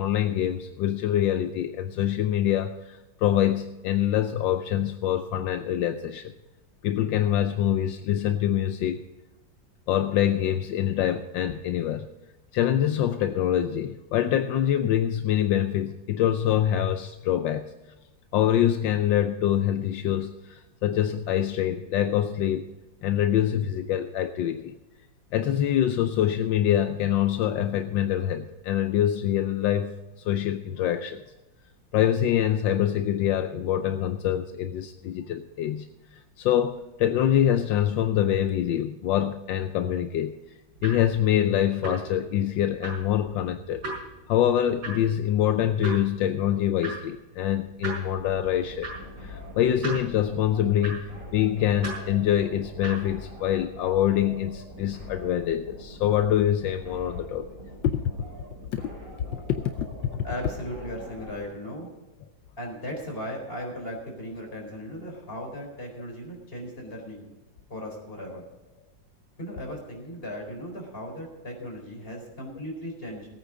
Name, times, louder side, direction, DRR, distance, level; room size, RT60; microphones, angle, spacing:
voice 1, 0.0-6.3 6.8-9.0 9.9-12.1 12.5-17.7 18.3-22.6 23.0-24.7 25.3-31.2 31.9-40.3 40.8-43.8 44.3-48.9 49.2-57.5 57.8-58.0 58.7-58.8 59.3-60.3, left 11 dB, 80° left, 8 dB, 1.4 m, -25 dB
sound 1, 40.7-53.4, right 2 dB, 70° right, 6.5 m, -40 dB
sound 2, 48.1-61.4, equal, 45° right, 6.7 m, -43 dB
voice 2, 60.2-61.9 62.6-67.3 67.7-68.4 69.4-73.3, equal, 30° left, 0 dB, 4.5 m, -37 dB
17.5 x 9.2 x 5.0 m, 1.1 s
omnidirectional pair, 2.1 m